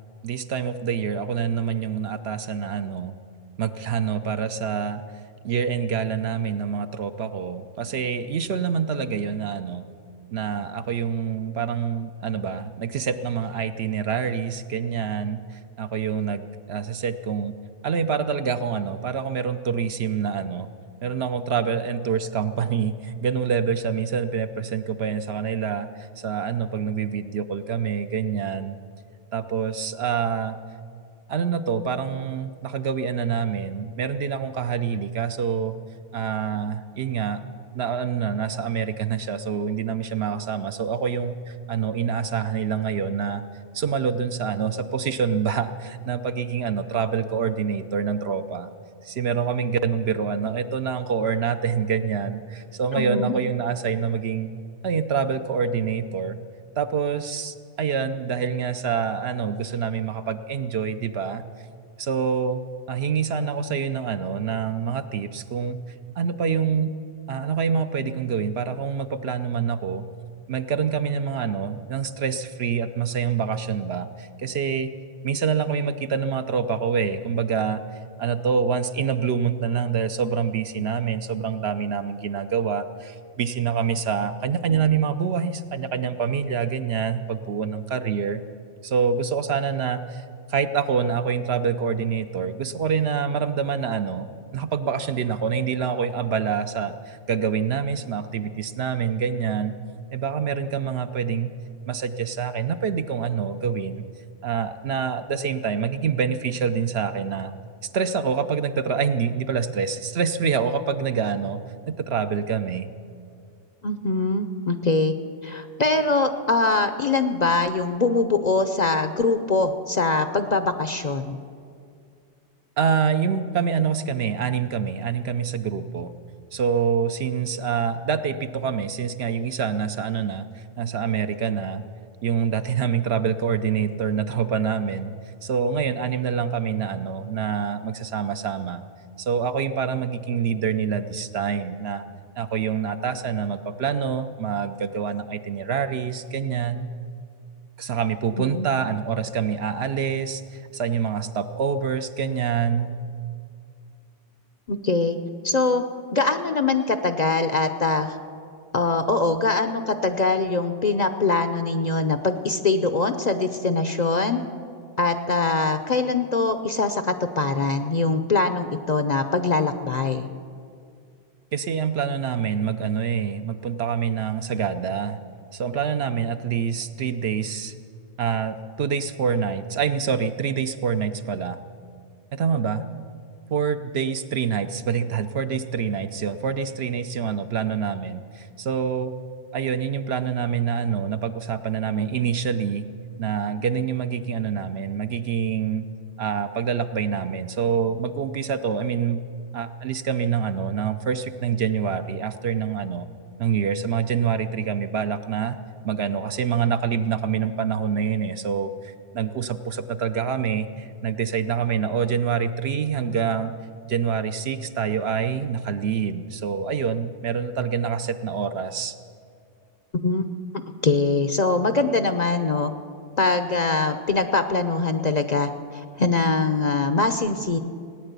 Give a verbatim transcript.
this time of the year ako na naman yung naatasan na ano, magplano para sa year-end gala namin ng mga tropa ko. Kasi usual naman talaga yun na ano, na ako yung parang ano ba, nagse-set ng mga itineraries, ganyan. Ako yung nag-se-set kung alam mo para talaga akong ano, para akong meron tourism na ano, meron akong travel and tours company. Gano'ng level siya. Minsan pine-present ko pa yan sa kanila sa ano, pag nagvi-video call kami, ganyan. Tapos, ah, ano na 'to, parang nakagawian na namin. Meron din akong kahalili kaso, ah, 'yun nga, na ano na, nasa Amerika na siya so hindi namin siya makakasama. So ako yung ano, inaasahan nila ngayon na sumalo dun sa ano, sa posisyon ba na pagiging ano, travel coordinator ng tropa. Kasi meron kaming gano'ng biruan na ito na ang core natin, ganyan. So ngayon ako yung na-assign na maging ano, yung travel coordinator. Tapos ayan, dahil nga sa ano, gusto namin makapag-enjoy, 'di ba? So, ah, hingi sana ako sa iyo ng ano, ng mga tips kung ano pa yung ah, ano kaya yung mga pwede kong gawin para kung magpaplano man ako, magkaroon kami ng mga ano, ng stress-free at masayang bakasyon ba. Kasi minsan na lang kami magkita ng mga tropa ko eh. Kumbaga, ano to, once in a blue moon na lang dahil sobrang busy namin, sobrang dami namin ginagawa. Busy na kami sa kanya-kanya namin mga buhay, sa kanya-kanyang pamilya, ganyan, pagbuo ng career. So, gusto ko sana na kahit ako na ako yung travel coordinator, gusto ko rin na maramdaman na ano, nakapagbakasyon din ako na hindi lang ako yung abala sa gagawin namin, sa mga activities namin, ganyan. Eh baka meron kang mga pwedeng masuggest sa akin na pwede kong ano, gawin. Ah, na at the same time, magiging beneficial din sa akin na stress ako kapag nagtatra ay hindi, hindi pala stress. Stress free ako kapag nag-ano, nagta-travel kami. Mhm, okey. Pero, ah, ilan ba yung bumubuo sa grupo sa pagbabakasyon? Ah, yung kami ano kasi kami, anim kami, anim kami sa grupo. So since ah, dati pito kami, since nga yung isa nasa ano na, nasa Amerika na, yung dati naming travel coordinator na tropa namin. So ngayon anim na lang kami na ano, na magsasama-sama. So ako yung parang magiging leader nila this time na ako yung naatasan na magpaplano, maggagawa ng itineraries, ganyan. Saan kami pupunta, anong oras kami aalis, saan yung mga stopovers, ganyan. Okey. So, gaano naman katagal at, ah, ah, oo, gaano katagal yung pinaplano ninyo na pag-stay doon sa destinasyon at, ah, kailan 'to isasakatuparan, yung planong ito na paglalakbay? Kasi ang plano namin mag-ano eh, magpunta kami ng Sagada. So ang plano namin at least three days, ah, two days, four nights. I mean sorry, three days, four nights pala. Ay tama ba? Four days, three nights. Baliktad, four days, three nights yun. Four days, three nights yung ano, plano namin. So, ayun, yun yung plano namin na ano, napag-usapan na namin initially na ganun yung magiging ano namin, magiging ah, paglalakbay namin. So, mag-uumpisa to, I mean, ah, alis kami ng ano, ng first week ng January after ng ano, ng New Year. Sa mga January three kami balak na mag-ano kasi mga nakalib na kami ng panahon na yun eh. So, nag-usap-usap na talaga kami, nag-decide na kami na oh, January three hanggang January six tayo ay nakalib. So, ayun, meron na talaga nakaset na oras. Mhm, okey. So, maganda naman 'no, 'pag, ah, pinagpaplanuhan talaga ng, ah, masinsi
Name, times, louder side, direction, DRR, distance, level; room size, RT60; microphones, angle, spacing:
voice 1, 0.2-3.1 3.6-5.0 5.4-9.9 10.3-15.4 15.8-17.5 17.8-20.7 21.0-25.9 26.2-28.8 29.3-30.6 31.3-35.8 36.1-37.4 37.7-43.4 43.7-48.7 49.0-54.5 54.8-56.4 56.8-61.4 62.0-62.6 62.9-65.8 66.2-66.9 67.3-70.0 70.5-74.9 75.2-77.8 78.2-88.4 88.8-90.2 90.5-94.3 94.5-99.8 100.1-101.5 101.9-104.0 104.4-107.5 107.9-111.6 111.9-112.9 122.8-126.1 126.5-130.5 130.8-131.8 132.2-135.1 135.4-138.8 139.2-142.0 142.4-146.9 147.8-152.9 171.5-175.2 175.5-177.7 178.2-181.6 182.3-182.8 183.5-189.1 189.5-192.9 193.2-195.9 196.2-199.2 199.5-203.1 203.4-205.6 205.8-213.5 213.9-219.0, right 7 dB, 65° right, 10 dB, 0.8 m, -26 dB
voice 2, 52.9-53.3 113.8-115.1 115.4-121.4 148.4-148.7 154.7-155.2 155.4-155.8 156.1-158.2 158.7-164.4 165.0-170.3 220.0-220.2 220.8-222.7 223.2-227.6, left 3 dB, 45° left, 9 dB, 0.6 m, -23 dB
18.0 x 9.9 x 8.1 m, 2.3 s
omnidirectional pair, 1.2 m